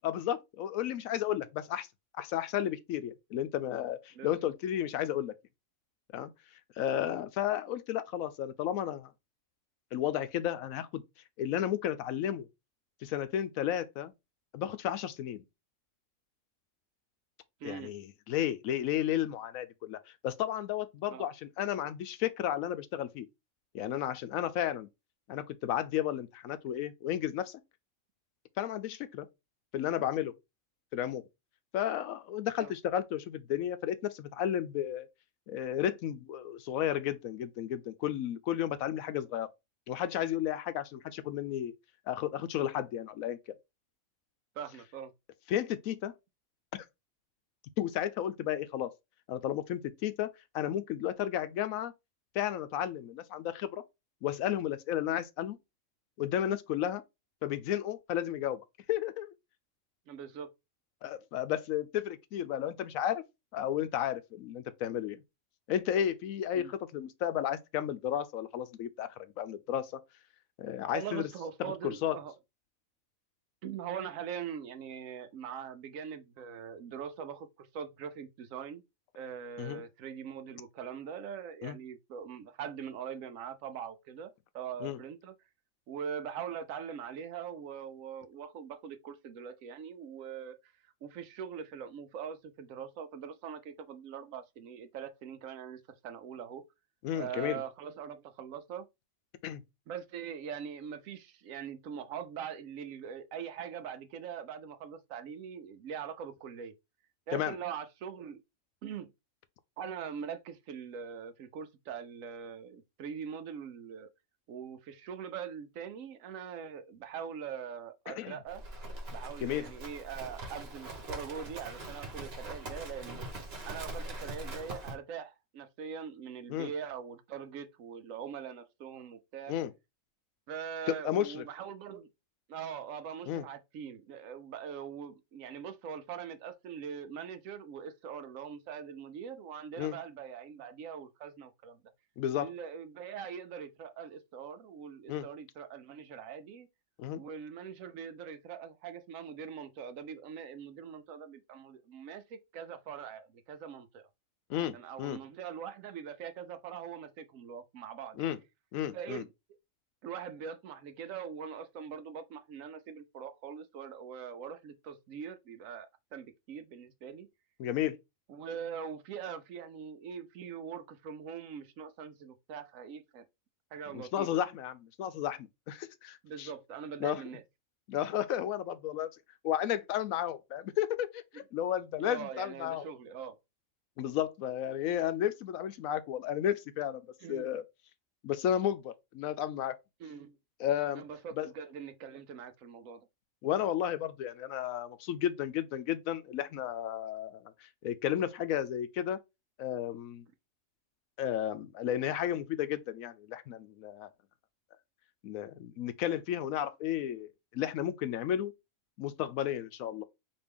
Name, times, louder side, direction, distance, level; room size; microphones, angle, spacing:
voice 1, 0.0-1.9 2.2-5.3 6.1-6.3 6.8-9.1 9.9-11.0 11.4-12.5 13.0-14.1 14.5-15.4 17.6-23.3 23.7-24.9 25.3-27.6 28.6-29.3 29.7-30.3 30.9-31.2 31.7-35.1 35.5-39.5 39.9-41.7 42.1-43.4 45.5-46.1 46.7-46.8 47.8-48.9 49.3-50.3 50.5-51.9 52.3-53.8 54.2-55.6 56.2-57.0 57.4-58.6 58.9-59.3 61.0-63.2 63.5-65.2 65.7-69.1 69.4-70.0 70.6-71.3 71.6-72.2 79.6-79.8 81.6-81.8 84.8-85.0 97.0-97.6 99.4-99.6 107.3-107.6 118.1-118.4 119.4-119.7 126.5-126.7 129.5-129.7 130.9-131.4 133.3-133.4 139.8-140.0 142.2-142.5 145.1-145.3 147.0-147.2 154.5-155.2 158.2-158.4 158.7-159.2 167.6-168.0 173.9-176.5 177.0-177.2 177.9-179.1 179.4-182.8 184.0-187.0 187.3-187.6 188.2-189.7 190.6-191.0 191.4-191.5 193.4-199.2 199.6-200.2 201.2-204.1 205.2-208.5 209.0-210.0, left 11 dB, 85° left, 1.0 m, -33 dB
voice 2, 17.6-17.9 21.1-21.3 32.6-32.7 44.6-45.1 60.1-60.5 66.5-66.7 70.9-72.3 73.6-78.8 79.1-85.3 85.9-96.6 97.1-98.9 99.9-106.7 107.3-108.4 108.8-109.1 109.8-114.1 114.5-118.6 119.1-123.2 123.6-129.5 130.5-132.1 132.5-141.8 142.3-146.7 147.1-154.1 154.7-158.3 158.9-159.3 160.0-167.3 168.3-173.2 173.7-174.3 176.2-177.4 181.3-181.4 182.0-183.3 187.2-187.5 190.0-190.4 190.9-193.1, right 7 dB, 80° right, 1.1 m, -42 dB
Livestock farm animals working animals, 118.5-124.9, right 1 dB, 50° right, 1.2 m, -42 dB
4.3 x 2.9 x 3.5 m
omnidirectional pair, 1.4 m